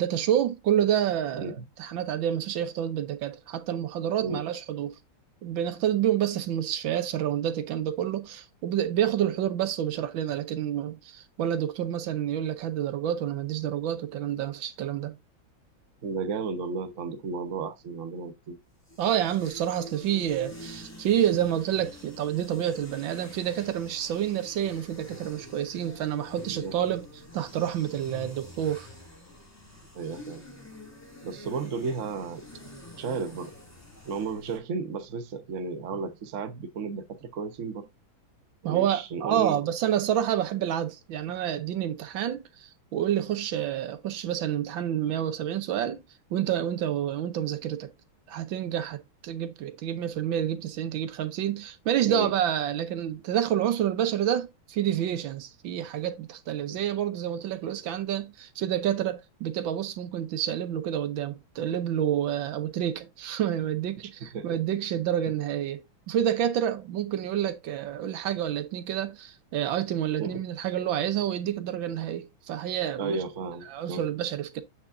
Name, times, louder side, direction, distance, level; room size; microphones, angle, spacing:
voice 1, 0.0-5.0 5.4-15.2 19.0-27.1 27.3-28.9 38.6-46.0 46.3-47.9 48.3-73.2 73.7-74.6, right 10 dB, 75° right, 1.6 m, -28 dB
voice 2, 16.0-18.6 26.4-26.7 29.9-30.4 31.2-32.5 33.0-33.5 34.1-37.9 38.6-39.6 52.1-52.3 56.7-56.8 64.2-64.6 70.2-70.4 73.0-74.1, right 4 dB, 50° right, 1.1 m, -33 dB
sound 1, 18.6-34.6, left 1 dB, 10° left, 2.2 m, -47 dB
8.1 x 6.1 x 2.5 m
omnidirectional pair, 2.2 m